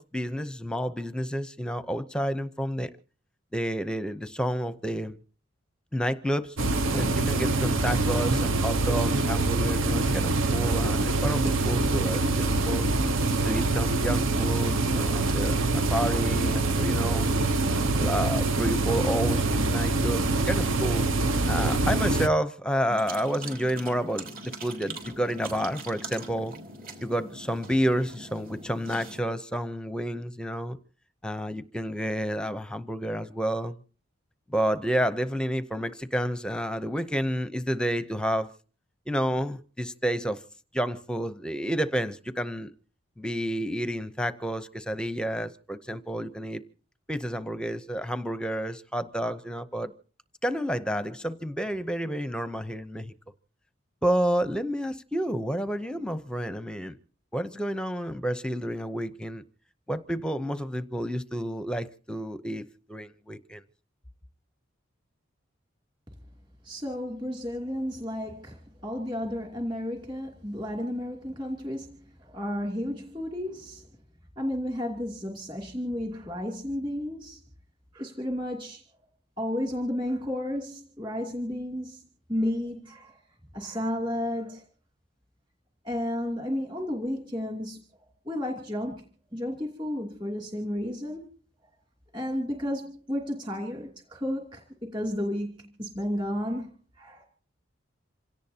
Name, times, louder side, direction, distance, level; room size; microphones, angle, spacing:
voice 1, 0.0-2.9 3.5-5.2 5.9-6.6 6.9-12.9 13.4-15.6 15.9-17.4 18.0-21.1 21.5-26.5 27.0-30.8 31.2-33.8 34.5-38.5 39.1-40.4 40.7-42.7 43.2-46.6 47.1-49.9 50.4-53.1 54.0-57.0 57.3-59.4 59.9-62.6 62.9-63.6, equal, 5° left, 0.7 m, -30 dB
sound 1, 6.6-22.3, right 2 dB, 80° right, 1.0 m, -25 dB
sound 2, 22.9-29.2, right 3 dB, 45° right, 3.7 m, -42 dB
voice 2, 66.6-73.8 74.4-77.4 77.9-78.8 79.4-82.0 82.3-83.1 83.5-84.6 85.8-87.8 88.3-89.0 89.3-91.3 92.1-96.7 97.0-97.2, left 1 dB, 25° right, 2.7 m, -32 dB
27.0 x 17.5 x 2.8 m
head